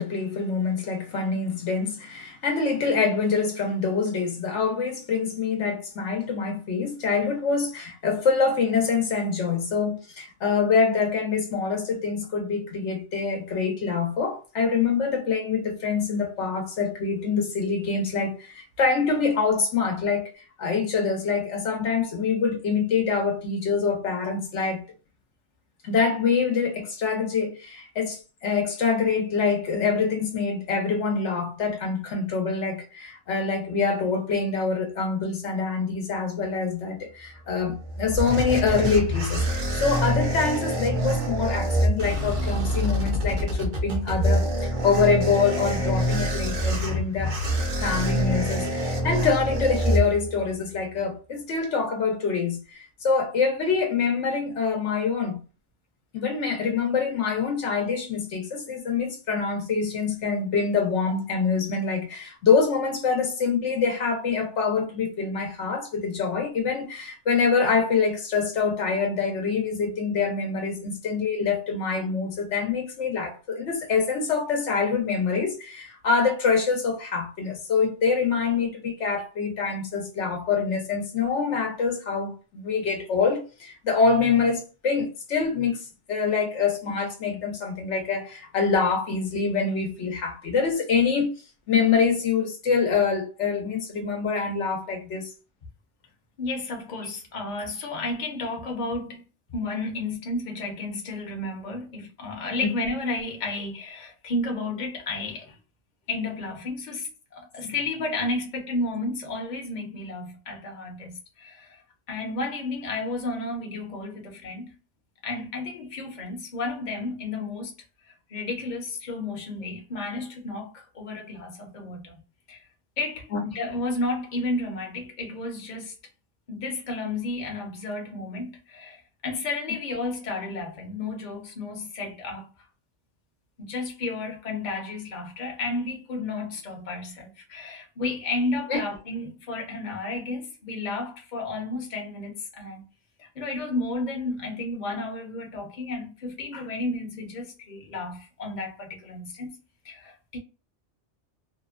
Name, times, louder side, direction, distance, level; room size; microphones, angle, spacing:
voice 1, 0.0-20.3 20.6-24.8 25.8-47.4 47.8-55.4 56.1-91.3 91.7-95.3 102.6-102.7 107.6-107.7 123.3-123.4 138.7-138.8, left 5 dB, 80° left, 1.0 m, -25 dB
sound 1, 37.6-50.6, equal, 50° right, 0.7 m, -26 dB
voice 2, 96.4-99.2 99.5-105.6 106.1-114.7 115.2-117.7 118.0-122.2 122.5-122.7 123.0-125.9 126.5-132.5 133.6-142.8 143.2-149.5 149.8-150.4, left 2 dB, 45° left, 0.8 m, -32 dB
2.8 x 2.1 x 2.4 m
omnidirectional pair, 1.2 m